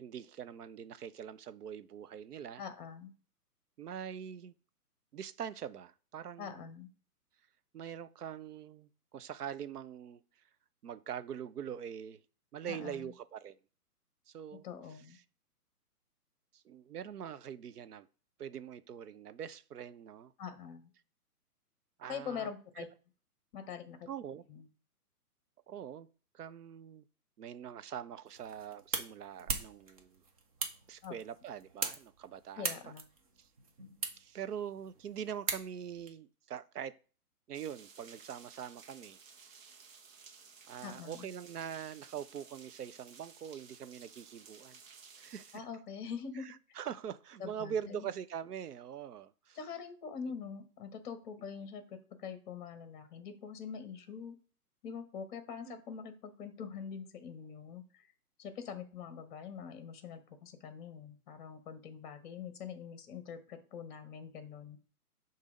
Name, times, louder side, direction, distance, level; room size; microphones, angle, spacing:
voice 1, 0.0-2.6 3.8-4.5 5.1-6.7 7.7-10.2 10.8-12.2 12.5-13.6 14.3-14.7 16.5-18.1 18.4-20.3 22.0-22.8 24.1-24.4 25.7-26.1 26.3-27.0 27.4-30.2 30.9-32.9 33.4-33.5 34.1-37.0 37.5-39.2 40.7-44.8 45.2-45.6 46.4-49.6 55.7-55.8, right 9 dB, 75° right, 0.7 m, -43 dB
voice 2, 2.6-3.1 6.4-6.9 12.7-13.1 14.6-15.2 20.4-20.9 22.1-22.9 23.5-24.0 24.5-24.7 31.0-31.1 32.6-33.1 40.8-41.2 45.5-46.5 47.4-48.1 49.5-54.3 54.8-58.1 58.4-64.8, left 6 dB, 30° left, 1.0 m, -44 dB
sound 1, 28.3-36.1, right 4 dB, 25° right, 0.5 m, -41 dB
sound 2, 37.5-45.6, right 5 dB, 55° right, 1.1 m, -56 dB
6.7 x 2.7 x 5.2 m
hypercardioid pair, 140°, 47 cm